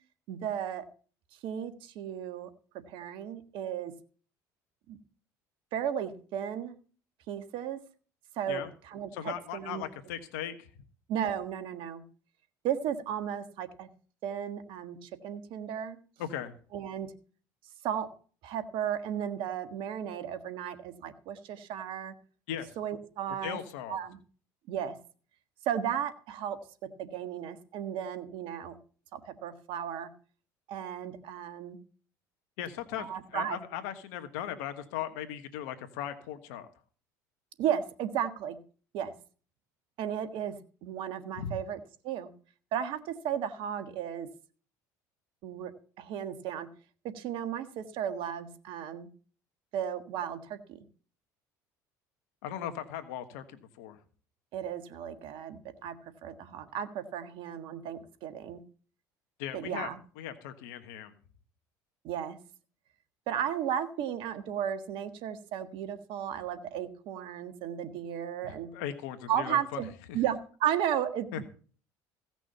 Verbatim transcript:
The key to preparing is fairly thin pieces, so Yeah. it kind of So cuts not not not down like a thick steak? No, no, no, no. This is almost like a thin, um, chicken tender, Okay. and salt, pepper, and then the marinade overnight is like Worcestershire, Yes, soy or dill sauce, sauce. um Yes. So that helps with the gaminess, and then, you know, salt, pepper, flour, and, um, Yeah, sometimes uh, I I've fries. I've actually never done it, but I just thought maybe you could do it like a fried pork chop. Yes, exactly. Yes. And it is one of my favorites too. But I have to say the hog is r hands down. But, you know, my sister loves, um, the wild turkey. I don't know if I've had wild turkey before. It is really good, but I prefer the hog. I prefer ham on Thanksgiving. Yeah, But we have yeah. we have turkey and ham. Yes. But I love being outdoors, nature is so beautiful, I love the acorns and the deer, and Acorns and I'll deer, that's have to funny. Yeah, I know, it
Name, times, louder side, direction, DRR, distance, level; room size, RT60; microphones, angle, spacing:
voice 1, 0.3-0.9 1.4-2.5 2.9-3.9 4.9-5.0 5.7-6.8 7.3-7.8 8.4-9.8 11.1-12.0 12.6-13.9 14.2-16.0 16.7-17.1 17.8-18.1 18.4-22.1 22.8-23.6 23.9-24.2 24.7-25.0 25.6-28.8 29.1-30.1 30.7-31.8 33.0-33.6 37.6-38.6 38.9-39.1 40.0-40.6 40.8-41.8 42.0-42.3 42.7-44.3 45.4-45.7 46.0-46.7 47.1-49.1 49.7-50.8 54.5-56.0 56.2-58.6 59.5-60.0 62.0-62.4 63.3-68.7 69.3-69.9 70.1-71.5, right 9 dB, 65° right, 10 dB, 1.5 m, -34 dB
voice 2, 9.1-10.7 16.2-16.5 22.5-22.7 23.4-24.0 32.6-36.7 41.4-41.5 52.4-54.0 59.4-59.9 60.2-61.1 68.4-69.8 70.1-70.2 71.3-71.5, left 10 dB, 80° left, 10 dB, 1.4 m, -38 dB
16.0 x 6.1 x 6.8 m, 0.41 s
hypercardioid pair, 75°, 9 cm